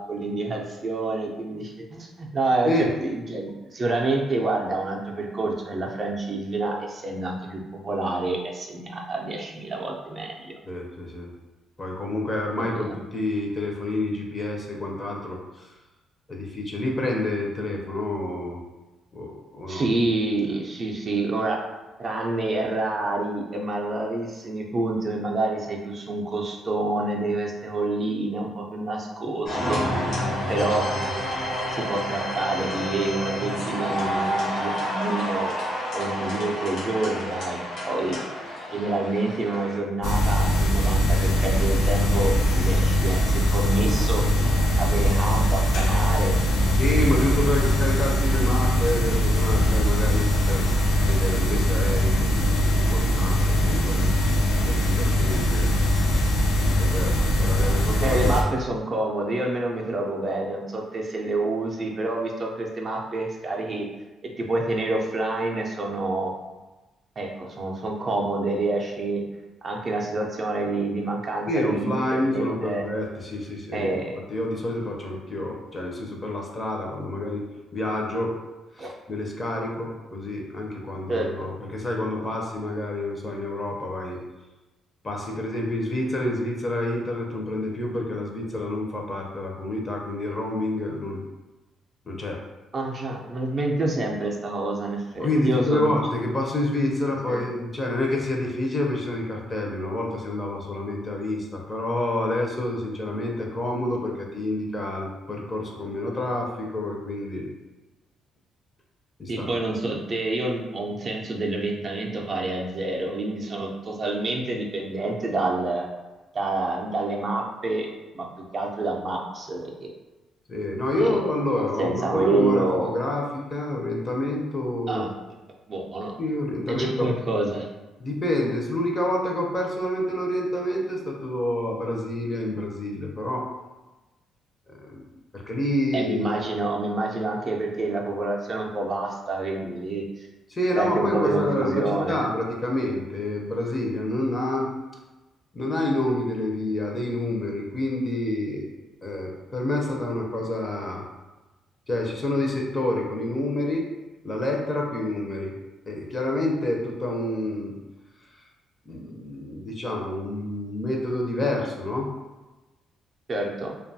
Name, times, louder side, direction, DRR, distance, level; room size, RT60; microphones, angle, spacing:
voice 1, 0.0-10.6 12.7-12.9 19.7-21.7 22.0-29.9 30.5-30.9 31.7-35.6 35.9-38.2 38.7-44.2 44.8-46.3 47.0-47.5 58.0-63.9 64.2-66.3 67.2-69.2 69.6-72.8 73.7-74.2 78.8-78.9 81.1-81.3 92.7-96.0 97.3-97.4 109.3-115.9 116.3-117.9 118.1-118.3 118.5-119.9 120.9-121.2 121.6-122.9 124.9-125.1 125.7-126.1 126.7-127.7 135.9-140.3 140.8-142.2 163.3-163.7, right 2 dB, 40° right, -1 dB, 0.4 m, -28 dB
voice 2, 10.7-11.3 11.8-15.7 16.3-18.6 19.1-19.9 46.8-50.7 51.0-55.7 56.6-58.3 71.5-74.0 74.3-77.4 77.7-78.3 78.7-84.2 85.0-91.2 92.1-92.4 95.2-107.5 109.2-109.5 120.5-125.1 126.2-127.2 128.0-133.4 134.7-135.0 135.3-136.3 140.5-144.7 145.5-148.6 149.0-151.0 151.9-153.9 154.2-155.5 155.9-157.7 158.9-162.1, left 1 dB, 30° left, 0 dB, 0.5 m, -28 dB
sound 1, 29.5-39.8, equal, 70° left, 0.9 m, -29 dB
sound 2, 40.0-58.4, equal, 85° left, 0.3 m, -21 dB
2.6 x 2.2 x 2.6 m, 1.1 s
cardioid pair, 90°, 0 cm